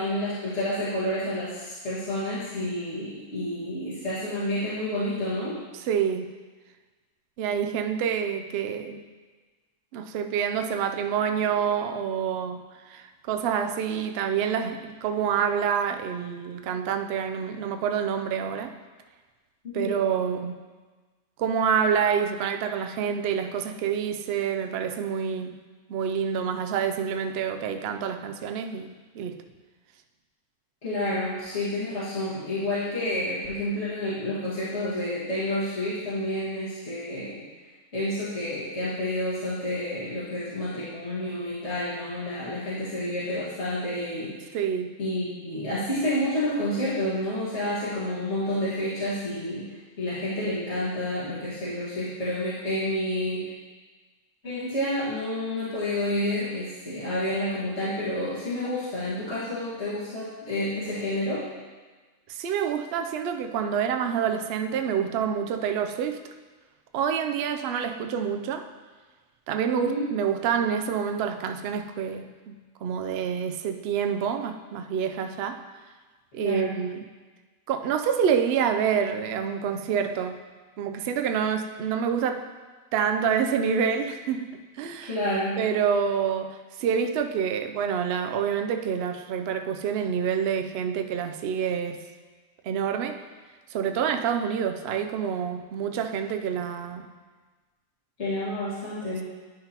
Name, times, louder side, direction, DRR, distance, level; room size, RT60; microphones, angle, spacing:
voice 1, 0.0-5.6 19.6-20.0 30.8-37.3 37.9-44.4 45.0-49.7 50.0-53.4 54.4-61.4 69.7-70.1 76.4-76.8 85.1-85.6 98.2-99.2, left 1 dB, 45° left, -12 dB, 1.9 m, -29 dB
voice 2, 5.7-6.3 7.4-9.0 9.9-18.7 19.7-20.6 21.4-25.6 25.9-29.4 44.5-44.9 62.3-66.2 66.9-68.7 69.5-72.6 72.8-75.6 76.3-77.0 77.7-80.4 80.8-82.4 82.9-85.2 85.6-92.0 92.6-93.2 93.7-97.1, right 7 dB, 70° right, 6 dB, 0.5 m, -27 dB
10.0 x 5.7 x 2.9 m, 1.3 s
omnidirectional pair, 1.6 m